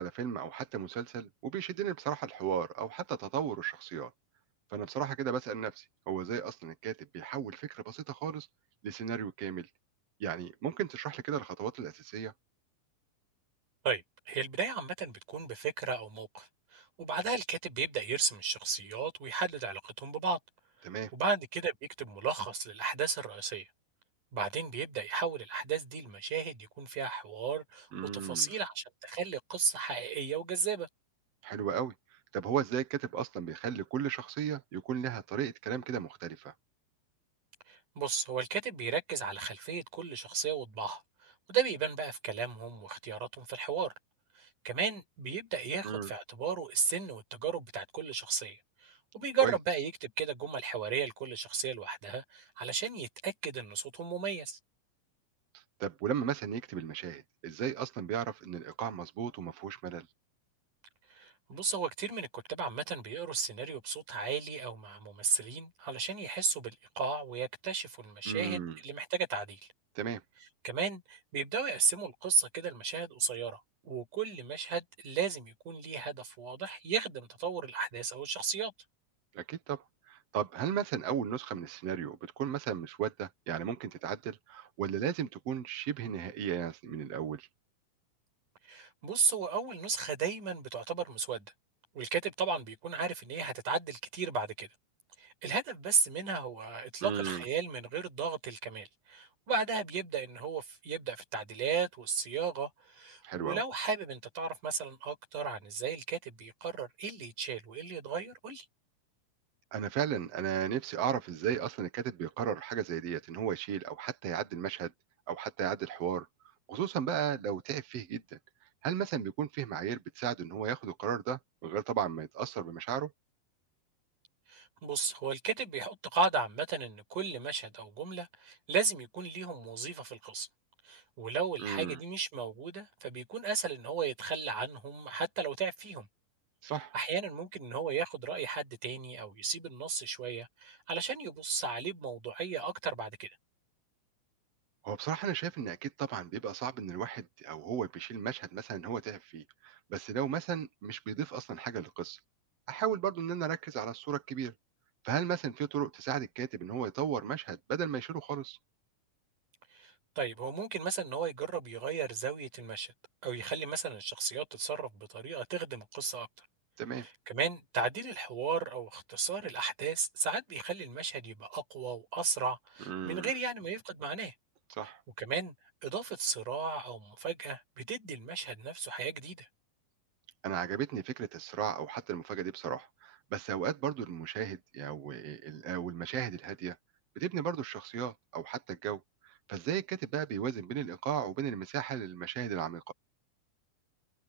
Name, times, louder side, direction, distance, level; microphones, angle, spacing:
voice 1, 0.0-4.1 4.7-8.5 8.8-9.7 10.2-12.3 20.8-21.1 27.9-28.5 31.4-36.5 45.8-46.1 49.4-49.5 55.5-60.1 68.3-68.8 70.0-70.2 79.3-87.5 97.0-97.4 103.2-103.6 109.7-114.9 115.3-116.3 116.7-118.4 118.8-123.1 131.6-132.0 136.6-136.9 144.8-152.2 152.7-154.5 155.0-158.6 166.8-167.1 172.9-173.3 174.7-175.0 180.4-186.8 187.2-192.9, right 9 dB, 55° right, 2.3 m, -35 dB
voice 2, 13.8-20.4 20.8-23.7 24.3-27.9 28.1-30.9 37.7-43.9 44.4-54.6 61.1-69.6 70.6-78.7 88.7-91.4 91.9-94.7 95.2-108.6 124.5-130.5 130.8-136.1 136.6-143.4 159.7-162.9 163.2-166.5 167.0-174.3 175.2-175.5 175.8-179.5, right 5 dB, 70° right, 6.8 m, -35 dB
omnidirectional pair, 3.7 m